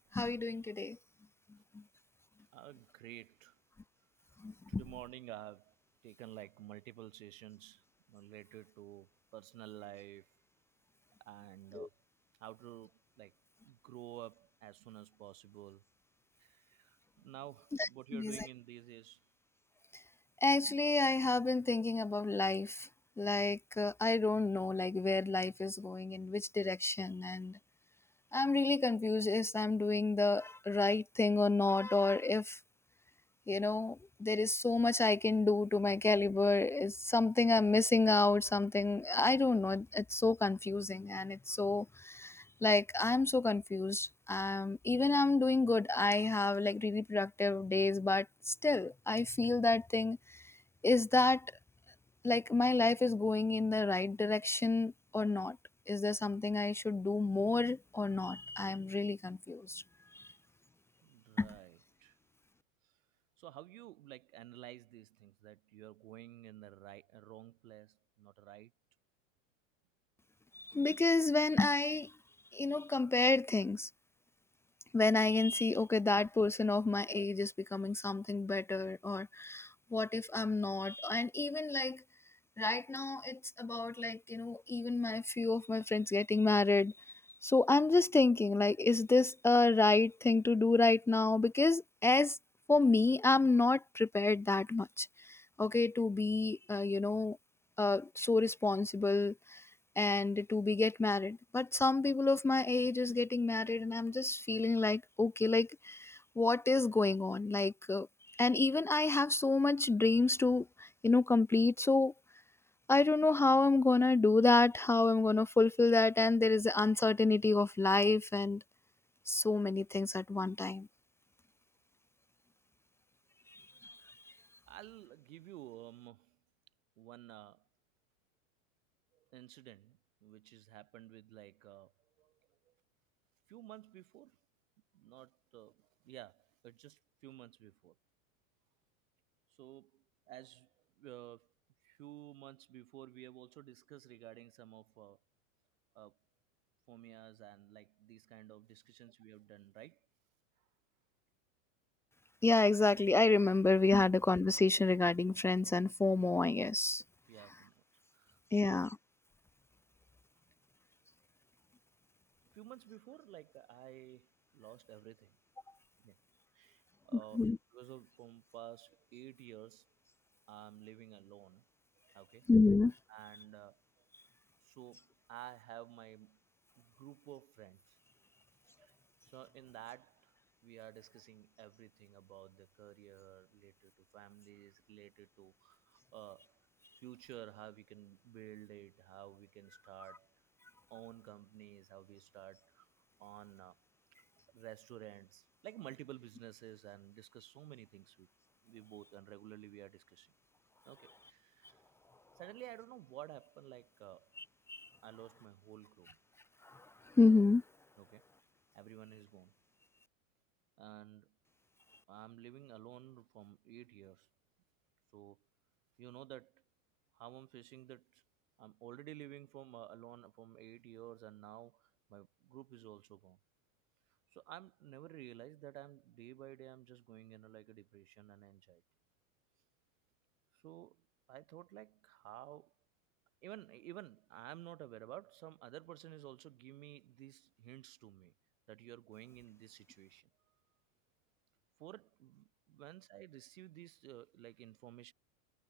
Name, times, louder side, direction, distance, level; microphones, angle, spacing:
voice 1, 0.1-1.0 1.7-1.8 4.4-4.8 11.7-11.9 17.8-18.5 19.9-20.0 20.4-22.9 23.2-27.6 28.3-32.6 33.5-51.5 52.2-55.6 55.9-60.4 61.4-61.5 70.5-72.2 72.5-73.9 74.9-82.0 82.6-92.4 92.7-97.4 97.8-112.1 112.9-118.6 119.2-120.9 123.5-124.4 152.4-157.0 158.5-158.9 167.1-167.6 172.5-173.0 190.1-190.2 204.4-204.9 206.6-207.6, left 3 dB, 5° left, 1.1 m, -30 dB
voice 2, 2.5-3.6 4.7-5.7 6.0-10.3 11.2-11.9 12.4-13.3 13.6-15.8 16.4-19.2 61.0-62.2 62.8-63.0 63.4-68.7 124.7-126.4 127.0-127.6 129.1-131.9 132.2-132.7 133.5-134.4 134.9-138.0 139.6-141.5 141.8-145.2 146.0-146.2 146.9-150.0 157.3-157.8 158.1-158.8 162.5-165.4 166.0-166.2 166.5-167.4 167.7-169.9 170.5-171.6 172.0-172.5 173.1-174.0 174.6-176.4 176.8-178.0 178.8-178.9 179.2-180.3 180.6-186.6 187.0-190.3 190.9-192.9 193.2-193.8 194.5-198.3 198.6-200.3 200.9-201.8 202.4-204.3 205.0-206.2 208.0-208.2 208.7-209.5 210.8-211.3 212.1-214.3 215.1-215.4 216.0-216.6 217.1-218.2 218.6-223.4 224.3-228.8 230.5-231.0 231.3-232.7 233.4-238.3 238.7-240.3 241.8-245.1, right 15 dB, 70° right, 6.9 m, -53 dB
supercardioid pair, 165°, 40 cm